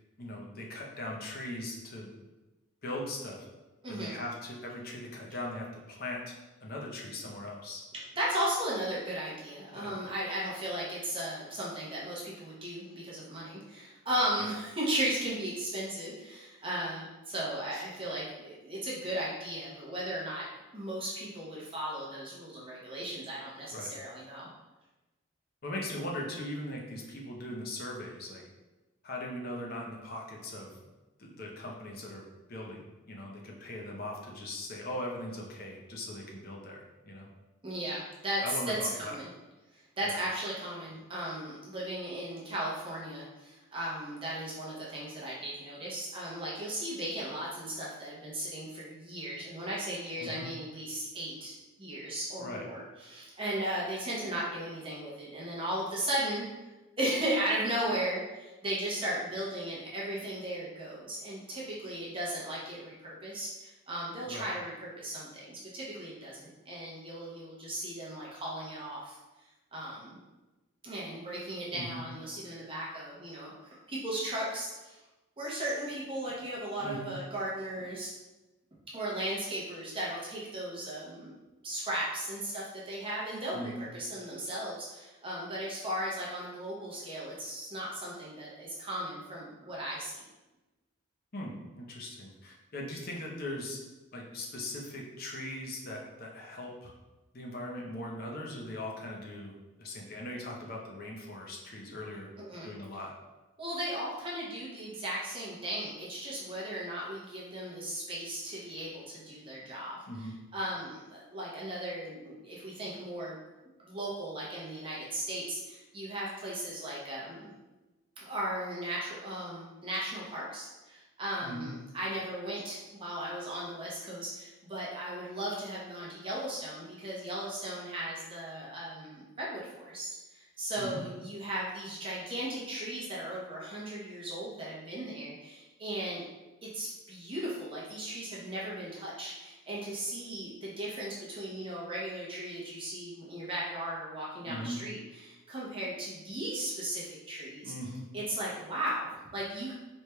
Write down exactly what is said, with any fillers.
you know, they cut down trees to build stuff, but they Mhm. have to every tree they cut down, they have to plant another tree somewhere else. That's also another good idea. Yeah. Um, I I don't feel like it's, uh, something that most people would do because of money. Um, Yeah. trees can be expensive, uh, so I I feel like I it's a good idea, but whether or not most people would follow those rules and regulations, I don't Right. necessarily know. What makes me wonder too, even like these people doing the surveys, like how do we know they're not in the pockets of the, the companies that are building? You know, they could pay them off to just say, "Oh, everything's okay," just so they can build there. You know, Yeah, I that's wonder that's about that. common. That's Yeah. actually common. Um, living in California, um, that is one of the things that I did notice. Um, like you'll see vacant lots and stuff that have been sitting for years. And when I say years, I Hmm. mean at least eight years or Right. more. And uh, they tend to not do anything with it. And then all of a sudden, out of nowhere, they just start building and everything there goes. And typically it doesn't like get repurposed. Um, they'll try Right. to repurpose some things, but typically it doesn't. And you'll you'll just see them like hauling it off. Um, and breaking it down, Hmm. and you'll see them in the back of, you know, people's trucks. Where certain people, like you have a lot of uh, gardeners or landscapers that'll take those um, scraps and stuff that they have, and they'll Hmm. repurpose them themselves. Um, but as far as like on a global scale, it's not something that is common from what I see. Hmm. Interesting. Yeah. Do you think that there's like specific trees that that help the environment more than others, or they all kind of do the same thing? I know you talked about the rainforest trees earlier Mhm. doing a lot. Well, they all kind of do the exact same thing. It's just whether or not we give them the space to be able to do their job. Hmm. Um, like another, if we think more local, like in the United States, you have places like um, our natural um, national parks. Hmm. Um, I never went while I was on the West Coast, but I would love to have gone to Yellowstone because Yellowstone has the um, redwood forest. So Hmm. you have these gigantic trees that are over a hundred years old that have been there, and it's beautiful. Like these trees have never been touched, and to see the difference between you know a regular tree that you see in your backyard or walking down the Hmm. street compared to these specific trees, Hmm. it's like, wow, like you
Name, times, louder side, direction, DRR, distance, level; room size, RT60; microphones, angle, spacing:
voice 1, 0.2-2.1 2.8-3.5 3.9-7.8 9.7-10.0 17.7-17.8 23.7-23.9 25.6-28.4 29.0-30.8 31.2-32.2 32.5-37.3 38.4-39.2 40.0-40.2 50.2-50.5 52.4-52.7 64.3-64.5 71.7-72.0 76.8-77.2 83.5-83.8 91.3-93.8 94.1-96.9 97.3-102.3 102.6-103.1 110.1-110.3 121.4-121.7 130.8-131.0 144.5-144.8 147.6-148.0, left 1 dB, 45° left, -1 dB, 0.7 m, -40 dB
voice 2, 3.8-4.2 7.9-20.5 20.7-24.5 37.6-39.3 39.7-51.5 51.8-56.4 57.0-69.2 69.7-70.2 70.8-75.0 75.4-78.1 78.9-81.3 81.6-90.2 102.4-102.7 103.6-113.4 113.8-117.5 118.2-136.2 136.6-147.7 148.1-149.7, right 1 dB, 25° right, -6 dB, 0.7 m, -36 dB
4.3 x 3.2 x 2.2 m, 1.1 s
head